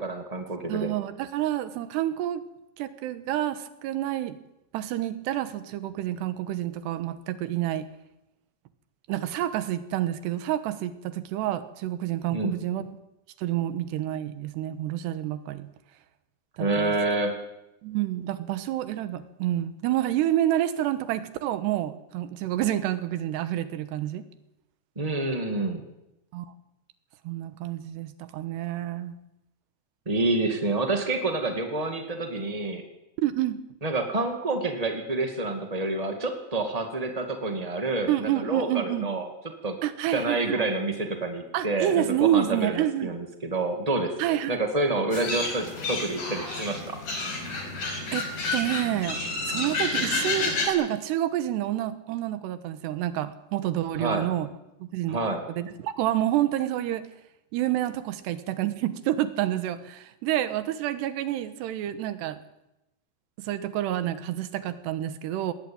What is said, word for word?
からの観光客で。そう、だからその観光客が少ない場所に行ったら、そう中国人韓国人とかは全くいない。なんかサーカス行ったんですけど、サーカス行った時は中国人韓国うん。人は一人も見てないですね。もうロシア人ばっかりだったです。えうん、だから場所を選ば、うん。でもなんか有名なレストランとか行くと、もうかん中国人韓国人で溢れてる感じ。ー、うん。あ、そんな感じでしたかね。いいですね。私結構なんか旅行に行った時に、うんうん。なんか観光客が行くレストランとかよりは、ちょっと外れたとこにある、なんかうんうんうんローカルうんうん。のちょっとあ、はい汚はいはい。いぐらいの店とかに行っあ、いいて、なんかですね、ご飯食べいいですね。るの好きなんですけど、どうですはいはい。なんかそういうのをウラジオストクに行ったりしました？えっとね、その時一緒に行ったのが中国人の女、女の子だったんですよ。なんか元同僚はの中国人い。の子で、はでその子はもう本当にそういう有名なとこしか行きたくない人だったんですよ。で、私は逆にそういうなんか、そういうところはなんか外したかったんですけど、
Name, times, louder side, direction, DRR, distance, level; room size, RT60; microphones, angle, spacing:
voice 1, 0.0-0.9 12.3-12.6 16.6-17.3 24.9-25.8 30.0-32.8 33.8-39.3 39.6-39.8 40.1-47.0 53.9-54.3 55.1-55.4, right 2 dB, 40° right, 4 dB, 0.5 m, -28 dB
voice 2, 0.7-2.4 2.8-4.4 4.7-7.8 9.1-12.8 13.4-15.7 16.6-16.9 17.8-24.2 26.3-26.5 27.2-29.2 33.2-33.6 38.1-39.1 39.8-40.7 41.5-43.1 44.2-44.6 48.1-49.2 49.5-54.5 54.8-55.2 55.5-57.1 57.5-62.4 63.4-65.5, right 12 dB, 80° right, 12 dB, 3.3 m, -28 dB
sound 1, 45.1-50.7, left 3 dB, 60° left, 6.3 m, -30 dB
19.5 x 18.5 x 8.8 m, 0.91 s
omnidirectional pair, 4.9 m